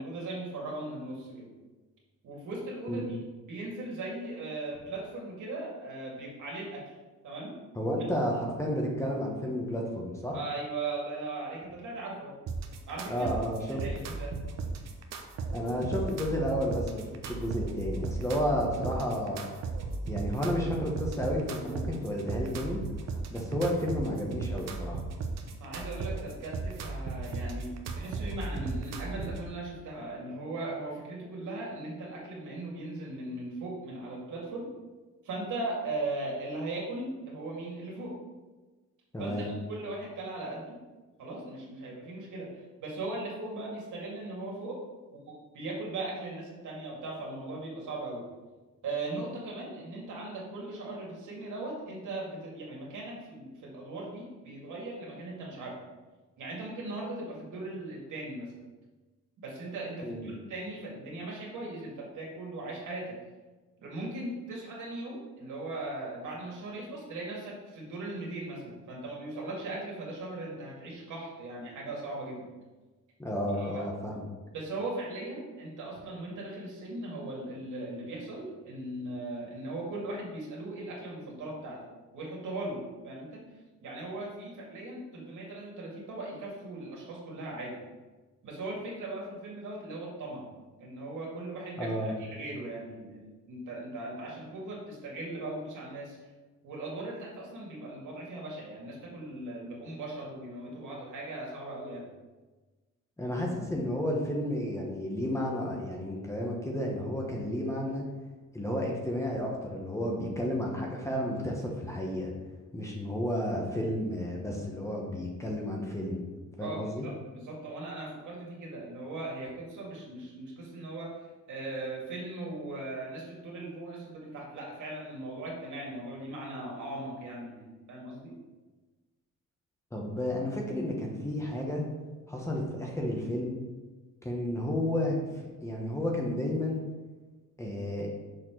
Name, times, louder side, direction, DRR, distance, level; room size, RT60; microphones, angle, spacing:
voice 1, 0.0-1.5 2.2-3.2 3.5-6.8 7.2-7.5 8.0-8.1 10.3-12.3 12.9-13.3 13.8-14.3 25.6-34.7 35.2-38.1 39.2-40.8 41.2-44.8 45.1-45.2 45.5-48.2 48.8-55.8 56.4-58.5 59.4-63.2 63.8-72.5 73.6-73.9 74.5-81.8 82.1-83.4 83.8-87.8 88.4-90.5 90.8-96.2 96.6-102.1 116.6-121.1 121.5-128.3, right 2 dB, 80° right, -3 dB, 2.2 m, -38 dB
voice 2, 7.8-10.3 13.1-13.8 15.5-19.4 20.1-22.8 23.3-25.0 39.1-39.5 60.0-60.3 73.2-74.2 91.8-92.2 103.2-108.0 108.5-112.3 112.7-116.2 116.6-117.1 129.9-131.8 132.3-133.5 134.2-135.2 135.6-136.8 137.6-138.1, equal, 10° left, -1 dB, 0.9 m, -32 dB
sound 1, 12.5-29.5, right 3 dB, 60° right, 0.8 m, -36 dB
6.3 x 4.3 x 4.5 m, 1.2 s
cardioid pair, 155°, 30 cm